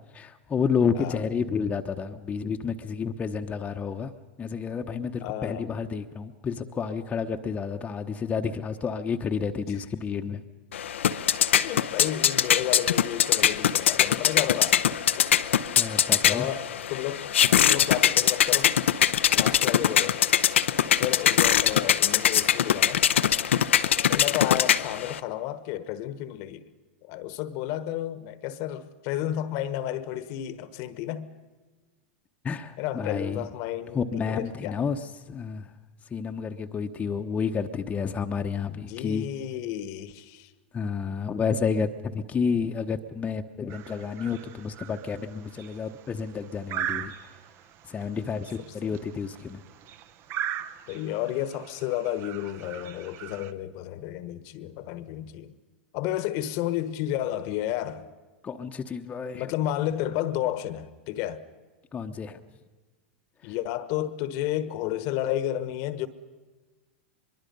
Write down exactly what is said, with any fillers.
और वो लोगों के चेहरे ही भूल जाता था, बीच बीच में किसी की भी प्रेजेंट लगा रहा होगा, ऐसे कहता था भाई मैं तेरे को पहली हाँ। बार देख रहा हूँ, फिर सबको आगे खड़ा करते जाता था, आधी से ज़्यादा क्लास तो आगे ही खड़ी रहती थी उसके पीरियड में। भाई मेरे वाले में भी इसको लगे कुछ पता नहीं, पता क्या पता। क्या करता था हाँ, तुम लोग तुम लोग क्लास में मत करो, लास्ट वाले बोलो फिर इधर तुमने एक ही बोला ना, मैं तो आया सामने तो खड़ा हूँ आपके, प्रेजेंट क्यों नहीं लगी। उस वक्त बोला करो, मैं क्या सर, प्रेजेंस ऑफ माइंड हमारी थोड़ी सी एब्सेंट थी ना, है ना, प्रेजेंस भाई ऑफ माइंड वो होती मैम फिर थी क्या। ना उस सीनम करके कोई थी, वो वही करती थी ऐसा हमारे यहाँ भी जी। कि हाँ, वो ऐसा ही करती थी कि अगर तुम्हें प्रेजेंट लगानी हो तो तुम उसके बाद कैबिन में भी चले जाओ, तो प्रेजेंट लग जाने वाली हुई। सेवेंटी फाइव से ऊपर ही होती थी उसकी में। सही है, और ये सबसे ज्यादा अजीब रूल था ये मेरे को कि सेवेंटी फाइव परसेंट अटेंडेंस चाहिए, पता नहीं क्यों चाहिए। अबे वैसे इससे मुझे एक चीज याद आती है यार, कौन सी चीज़ भाई? मतलब मान ले तेरे पास दो ऑप्शन है, ठीक है। कौन से? या तो तुझे घोड़े से लड़ाई करनी है जो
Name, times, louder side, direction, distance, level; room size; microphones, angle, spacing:
voice 1, 0.1-4.1 4.4-10.4 11.5-11.7 15.8-16.5 32.4-33.5 33.9-35.7 36.1-39.3 40.7-47.1 47.9-49.6 58.4-59.5 61.9-62.4 63.4-63.5, left 6 dB, 20° left, 1.0 m, -30 dB
voice 2, 5.2-5.7 11.5-15.3 16.3-17.3 17.6-18.7 19.3-20.2 20.9-23.0 24.0-26.6 27.0-31.3 32.8-34.7 38.9-40.5 48.8-48.9 50.9-55.5 55.9-58.1 59.3-61.4 63.4-66.1, left 12 dB, 50° left, 1.2 m, -32 dB
sound 1, 10.7-25.2, left 9 dB, 80° left, 0.7 m, -22 dB
sound 2, 43.7-53.5, right 10 dB, 40° right, 0.9 m, -39 dB
24.0 x 22.5 x 5.4 m
hypercardioid pair, 110°, 6 cm